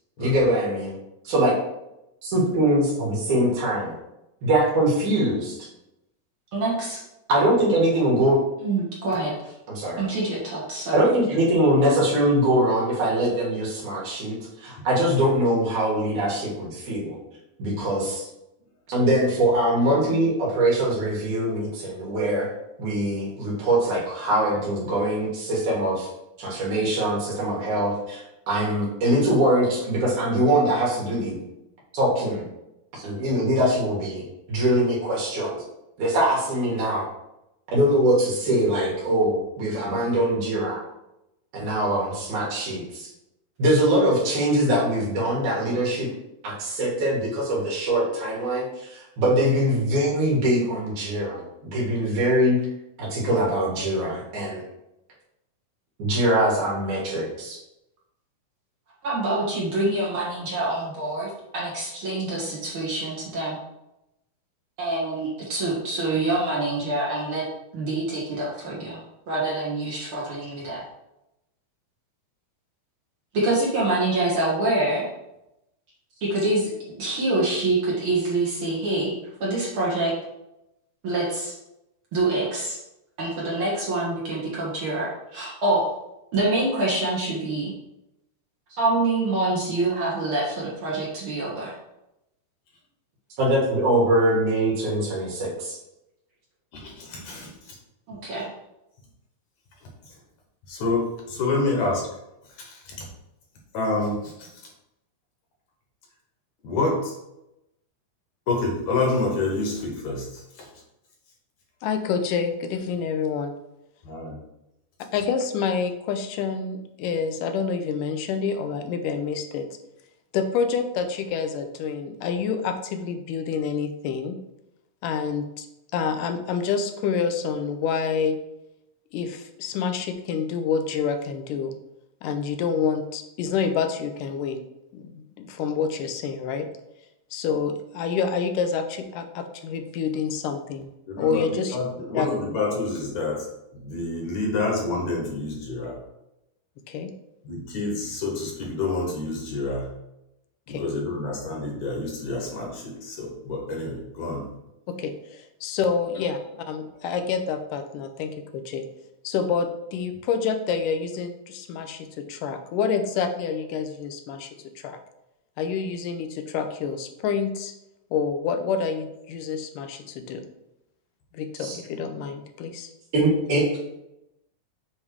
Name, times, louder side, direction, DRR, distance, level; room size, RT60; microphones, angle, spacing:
voice 1, 0.2-0.9 1.2-1.5 2.2-4.0 4.4-5.6 7.3-8.4 9.8-10.0 10.9-17.2 17.6-18.3 18.9-22.5 22.8-26.1 26.4-31.4 31.9-32.4 32.9-35.6 36.0-37.0 37.7-40.8 41.5-43.1 43.6-46.1 46.4-51.4 51.7-52.6 53.0-54.6 56.0-57.6 93.4-95.8 171.6-171.7 173.1-173.8, right 1 dB, 70° right, -4 dB, 3.2 m, -22 dB
voice 2, 6.5-7.0 8.6-9.5 10.0-11.1 59.0-63.6 64.8-67.5 67.7-70.8 73.3-75.0 76.2-76.7 77.0-80.1 81.0-81.5 82.1-82.8 83.2-86.0 86.3-87.7 88.7-91.8 98.1-98.5, right 2 dB, 50° right, -6 dB, 2.0 m, -26 dB
voice 3, 96.7-97.8 100.7-102.1 102.6-102.9 103.7-104.5 106.6-107.1 108.5-110.7 114.0-114.4 141.1-141.4 141.7-143.5 143.7-146.0 147.5-149.9 150.7-154.5 156.2-156.3, left 3 dB, 65° left, 0 dB, 2.4 m, -28 dB
voice 4, 111.8-113.5 115.0-119.7 120.3-124.4 125.0-125.7 125.9-128.4 129.1-131.7 132.2-134.6 134.9-136.7 137.3-140.9 141.2-141.8 142.1-142.3 146.9-147.1 150.7-150.8 154.9-156.4 156.7-158.9 159.2-164.5 164.8-165.0 165.6-167.7 168.1-170.4 171.3-172.9, left 6 dB, 90° left, 7 dB, 2.2 m, -27 dB
7.5 x 3.2 x 4.7 m, 0.88 s
omnidirectional pair, 3.7 m